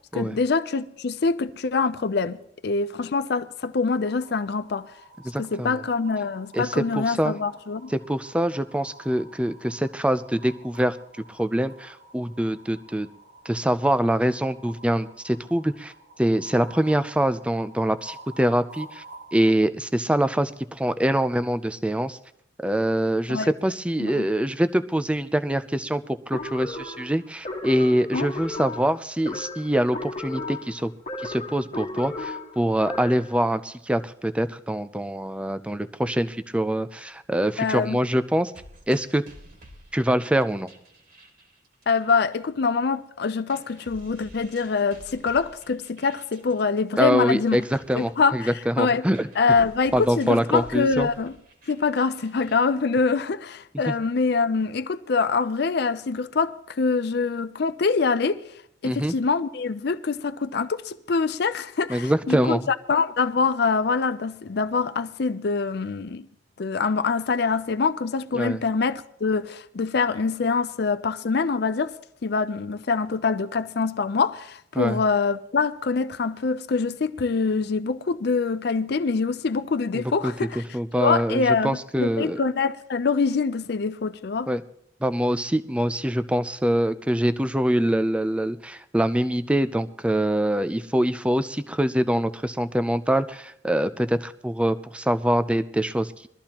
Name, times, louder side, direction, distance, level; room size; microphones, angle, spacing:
voice 1, 0.1-4.9 5.4-7.9 23.3-23.5 24.0-24.3 28.1-28.3 37.6-38.0 41.9-47.6 48.0-48.5 48.8-49.0 49.4-51.4 51.7-58.5 58.8-66.3 66.6-80.6 81.0-84.5, left 4 dB, 55° left, 0.5 m, -25 dB
sound 1, 4.0-19.5, right 2 dB, 70° right, 2.2 m, -49 dB
voice 2, 5.2-5.7 6.5-7.3 7.9-11.0 11.3-13.1 13.5-15.9 16.2-19.0 19.3-22.2 22.6-30.9 31.2-38.5 38.9-39.2 39.9-40.7 47.0-49.3 49.9-51.1 53.9-54.0 58.8-59.2 61.9-62.7 68.3-68.6 74.8-75.0 79.9-82.4 84.5-84.6 85.0-96.3, right 1 dB, 5° right, 0.4 m, -24 dB
sound 2, 26.3-33.4, left 2 dB, 40° left, 1.4 m, -35 dB
sound 3, 38.5-42.9 43.2-52.6, right 1 dB, 50° right, 2.1 m, -51 dB
22.5 x 13.5 x 2.9 m
head